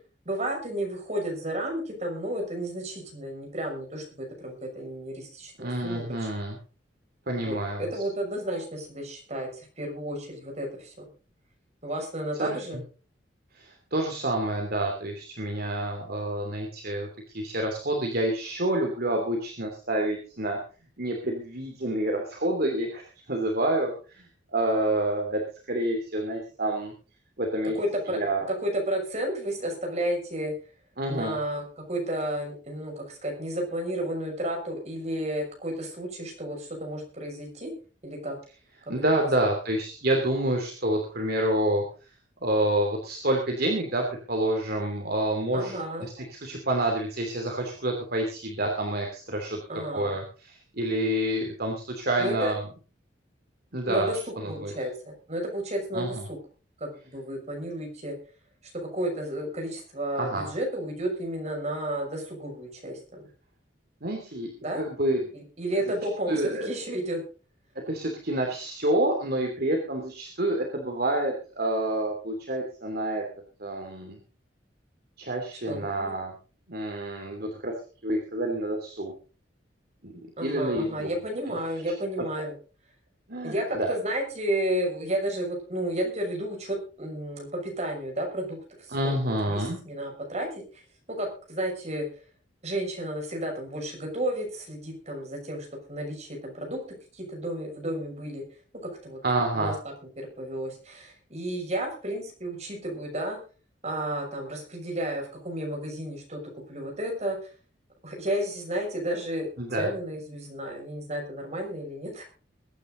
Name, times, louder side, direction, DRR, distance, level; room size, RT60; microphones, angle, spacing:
voice 1, 0.2-6.3 7.4-9.5 9.8-10.9 11.8-12.8 27.7-28.2 28.5-30.5 31.1-37.7 38.0-38.4 45.5-46.0 49.7-50.1 52.2-52.5 53.9-54.2 54.5-56.4 56.8-58.1 58.8-63.0 64.6-64.8 65.3-66.3 66.6-67.2 75.7-76.1 80.4-82.5 83.4-89.1 89.5-90.8 91.2-92.1 92.6-96.8 97.1-98.4 99.0-99.2 99.5-99.7 100.2-103.4 103.8-106.4 106.7-107.4 108.0-109.5 109.8-112.2, right 1 dB, 35° right, 1 dB, 6.5 m, -32 dB
voice 2, 5.6-6.6 7.3-7.9 12.4-12.8 13.5-17.1 17.3-20.6 21.0-23.0 23.3-25.4 25.7-26.9 27.4-27.8 28.1-28.5 31.0-31.4 38.9-41.8 42.4-49.6 49.9-52.6 53.7-54.1 54.4-54.7 55.9-56.3 60.1-60.5 64.0-65.2 66.3-66.7 67.9-73.2 73.6-74.2 75.2-76.3 76.7-77.7 78.0-79.1 80.0-80.1 80.4-81.1 83.3-83.9 88.9-89.8 99.2-99.7 109.6-109.9, right 1 dB, 55° right, 1 dB, 2.9 m, -28 dB
22.0 x 9.9 x 3.9 m, 0.36 s
head